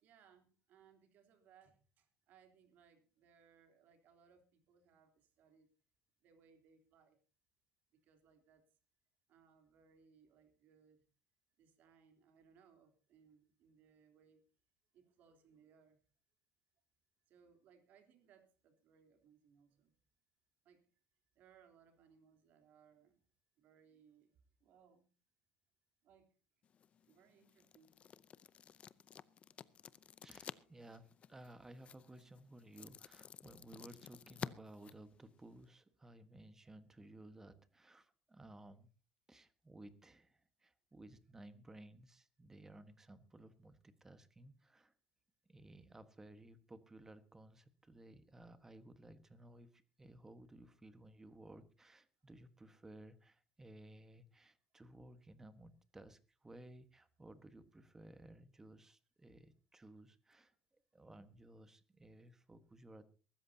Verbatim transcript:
Yeah, and because of that, I think like there like a lot of people have studied the way they fly because like that's uh, very like good design. I don't know of in in the way it flows in the air. So like I think that's that's very amazing also. Like there are a lot of animals that are very well like very interesting. Yeah, uh, I have a question for you. When we were talking about octopus, I mentioned to you that um, with with nine brains, they are an example of multitasking, a, a very popular concept today. Uh, I would like to know if uh, how do you feel when you work? Do you prefer uh, to work in a multitask way, or do you prefer just uh, choose and just uh, focus your attention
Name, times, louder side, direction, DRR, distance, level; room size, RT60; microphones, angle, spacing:
voice 1, 0.0-5.7 6.2-7.2 8.0-8.6 9.3-11.0 11.6-14.4 14.9-16.0 17.3-19.9 20.6-20.8 21.3-23.2 23.6-24.3 24.6-25.0 26.0-26.3 27.1-28.0 29.8-30.2, right 7 dB, 55° right, 5 dB, 3.4 m, -68 dB
sound 1, 26.6-35.7, left 8 dB, 35° left, 0.6 m, -53 dB
voice 2, 30.2-38.9 39.3-44.9 45.5-60.5 60.9-63.0, right 1 dB, 10° right, 11 dB, 1.4 m, -57 dB
23.0 x 13.5 x 2.8 m, 0.34 s
cardioid pair, 130°, 3 cm